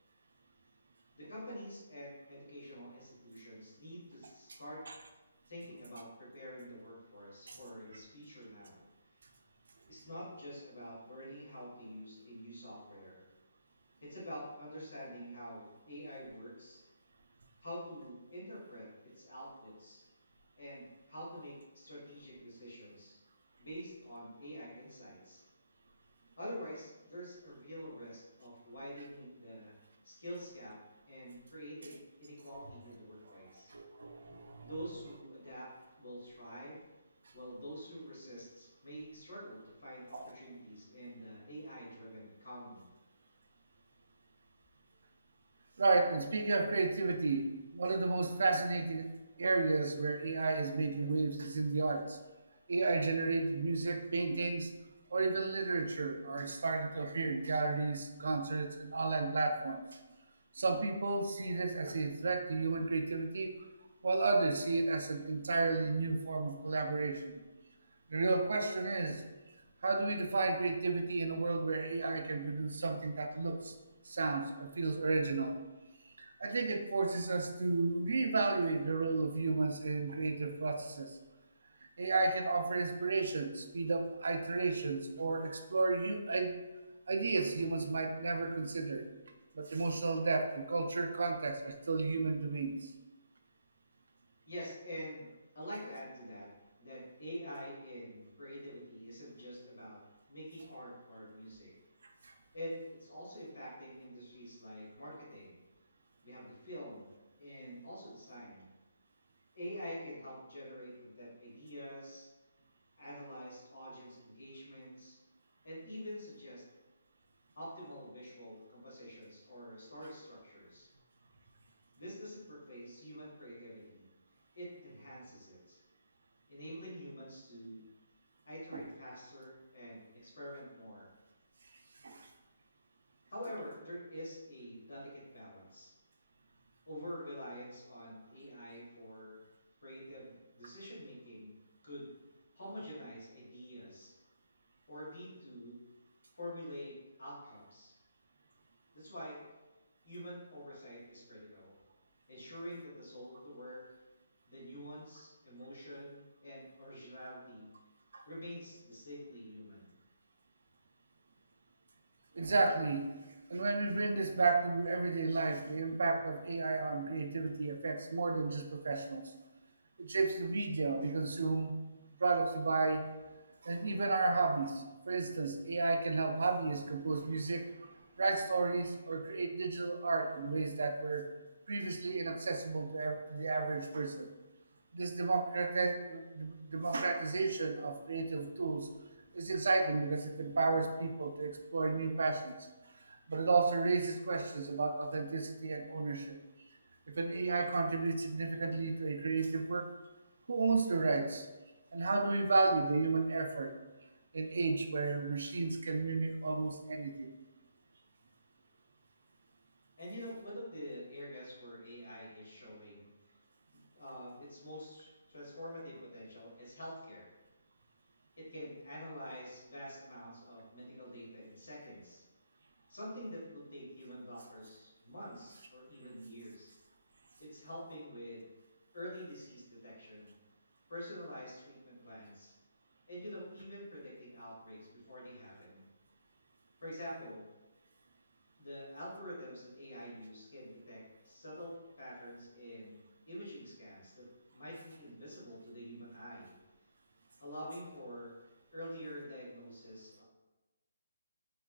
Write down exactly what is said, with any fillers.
The companies and educational institutions need to start thinking about preparing the workforce for this future now. It's not just about learning how to use a new software. It's about understanding how A I works, how to interpret its outputs, and how to make strategic decisions based on A I insights. Otherwise, there's a real risk of widening the skills gap and creating inequality in the workplace. Those who adapt will thrive, while those who resist may struggle to find opportunities in the A I driven economy. Right, and speaking of creativity, one of the most fascinating areas where A I is making waves is in the arts. A I generated music, paintings, or even literature are starting to appear in galleries, concerts, and online platforms. Some people see this as a threat to human creativity, while others see it as an entirely new form of collaboration. The real question is, how do we define creativity in a world where A I can produce something that looks, sounds, or feels original? I think it forces us to reevaluate the role of humans in creative processes. A I can offer inspiration, speed up iterations, or explore new i- ideas humans might never consider. But emotional depth and culture context are still human domains. Yes, and I'd like to add to that that A I in creativity isn't just about making art or music. It, it's also impacting industries like marketing. We have the film and also design. A I can help generate content ideas, analyze audience engagements, and even suggest optimal visual compositions or story structures. This doesn't replace human creativity, it enhances it, enabling humans to iterate faster and experiment more. However, there is a delicate balance. Over reliance on A I for creative decision making could homogenize ideas or lead to formulaic outcomes. That's why human oversight is critical, ensuring that the soul of the work, the nuance, emotion, and originality remains distinctly human. Exactly. And when we bring this back to everyday life, the impact of A I on creativity affects more than just professionals. It shapes the media we consume, the products we buy, and even our hobbies. For instance, A I can help hobbyists compose music, write stories, or create digital art in ways that were previously inaccessible to, ev- to the average person. This democrati- democratization of creative tools is exciting because it empowers people to explore new passions, but it also raises questions about authenticity and ownership. If an A I contributes significantly to a creative work, who owns the rights? And how do we value the human effort in an age where machines can mimic almost anything? And you know, one of the areas where A I is showing uh, its most transformative potential is healthcare. It can analyze vast amounts of medical data in seconds, something that would take human doctors months or even years. It's helping with early disease detection, personalized treatment plans, and you know, even predicting outbreaks before they happen. For example, the algorithms that A I use can detect subtle patterns in imaging scans that might be invisible to the human eye, allowing for earlier diagnosis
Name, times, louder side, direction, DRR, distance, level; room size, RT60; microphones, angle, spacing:
voice 1, 1.1-4.8 5.5-8.8 9.9-13.2 14.0-16.8 17.6-18.9 19.1-20.1 20.6-23.2 23.6-25.4 26.4-29.8 30.0-30.8 31.1-33.7 34.6-35.7 36.0-36.8 37.3-42.9 94.5-95.3 95.5-96.5 96.8-100.0 100.3-101.7 102.5-105.6 106.2-107.1 107.4-108.7 109.5-112.3 113.0-115.2 115.6-116.6 117.5-120.9 122.0-124.1 124.5-125.8 126.5-127.9 128.4-131.1 133.3-135.9 136.8-139.4 139.8-141.5 141.8-142.1 142.5-144.2 144.9-145.8 146.3-146.9 147.2-147.9 148.9-149.4 150.0-151.7 152.3-153.8 154.5-157.7 158.3-159.9 210.0-213.1 213.9-217.3 218.4-222.2 222.9-226.7 227.4-228.5 228.9-230.3 230.9-232.5 233.1-235.9 236.8-237.5 238.6-243.0 243.3-244.3 244.5-246.5 247.4-248.3 248.7-250.2, equal, 90° left, -6 dB, 1.3 m, -47 dB
voice 2, 33.7-34.7 40.1-40.2 45.8-49.1 49.4-52.2 52.7-54.7 55.1-60.0 60.5-63.7 64.0-67.4 68.1-69.2 69.8-73.7 74.0-75.6 76.2-81.2 82.0-86.5 87.1-89.1 89.5-92.9 102.2-102.3 128.7-128.8 132.0-132.3 158.1-158.2 162.3-163.1 163.5-169.3 170.0-171.7 172.2-173.0 173.6-181.3 181.7-184.3 184.9-188.9 189.3-192.6 193.1-196.4 197.1-199.9 200.5-201.5 201.9-203.7 204.3-207.3, right 3 dB, 70° right, 5 dB, 0.3 m, -32 dB
3.2 x 2.2 x 2.3 m, 1.1 s
hypercardioid pair, 165°, 0 cm